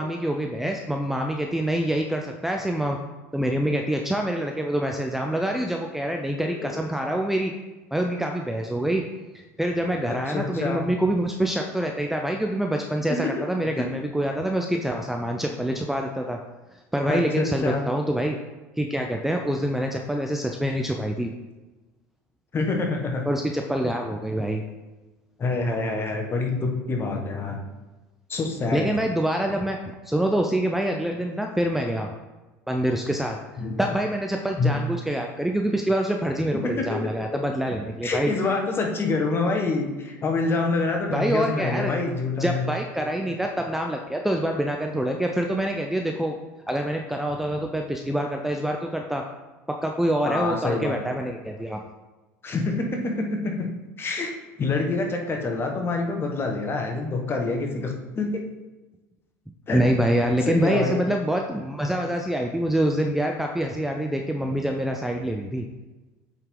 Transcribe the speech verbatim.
मामी की हो गई बहस। मामी कहती है नहीं यही कर सकता है ऐसे, तो मेरी मम्मी कहती है अच्छा मेरे लड़के पे तो मैं इल्जाम लगा रही हूँ, जब वो कह रहा है नहीं करी कसम खा रहा हूँ मेरी, भाई उनकी काफी बहस हो गई। फिर जब मैं घर आया ना तो मेरी मम्मी को भी मुझ पर शक तो रहता ही था भाई, क्योंकि मैं बचपन से ऐसा करता था, मेरे घर में भी कोई आता था मैं उसकी सामान चप्पलें छुपा देता था। पर भाई लेकिन सच बताऊं तो भाई कि क्या कहते हैं, उस दिन मैंने चप्पल वैसे सच में नहीं छुपाई थी और उसकी चप्पल गायब हो गई भाई। हाय हाय हाय, बड़ी दुख की बात है यार। लेकिन भाई दोबारा जब मैं सुनो तो उसी के भाई अगले दिन ना फिर मैं गया मंदिर उसके साथ, तब भाई मैंने चप्पल जानबूझ के गायब करी, क्योंकि पिछली बार उसने फर्जी मेरे ऊपर इल्जाम लगाया था बदला लेने के लिए। भाई इस बार तो सच्ची करूंगा भाई, अब इल्जाम लग रहा था भाई और क्या है, जब भाई करा ही नहीं था तब नाम लग गया, तो इस बार बिना कर थोड़ा किया। फिर तो मैंने कह दिया देखो अगर मैंने करा होता था तो मैं पिछली बार करता, इस बार क्यों करता, पक्का कोई और है वो करके बैठा है, मैंने कह दिया। लड़की का चक्कर चल रहा तुम्हारी को बदला ले रहा है, धोखा दिया किसी को। नहीं भाई यार, लेकिन भाई ऐसे मतलब बहुत मजा मजा सी आई थी मुझे उस दिन यार, काफी हंसी आ रही देख के, मम्मी जब मेरा साइड ले रही थी।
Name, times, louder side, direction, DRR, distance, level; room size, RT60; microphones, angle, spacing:
voice 1, 0.0-3.0 3.3-7.5 7.9-9.0 9.3-16.4 16.9-18.4 18.8-21.3 23.3-24.6 28.7-29.8 30.0-32.1 32.7-33.4 33.8-38.3 41.1-42.0 42.4-46.3 46.7-49.2 49.8-51.8 59.7-65.7, right 1 dB, 5° right, 2 dB, 0.6 m, -26 dB
voice 2, 10.1-10.8 13.8-13.9 17.1-17.8 22.5-23.2 25.4-27.6 28.3-28.9 33.6-33.8 34.6-34.8 36.8-36.9 38.0-42.6 50.2-51.0 52.4-53.7 54.0-54.3 54.6-58.4 59.7-59.8 60.5-61.0, left 3 dB, 30° left, 2 dB, 1.4 m, -26 dB
8.0 x 4.6 x 3.8 m, 1.1 s
supercardioid pair, 95°, 8 cm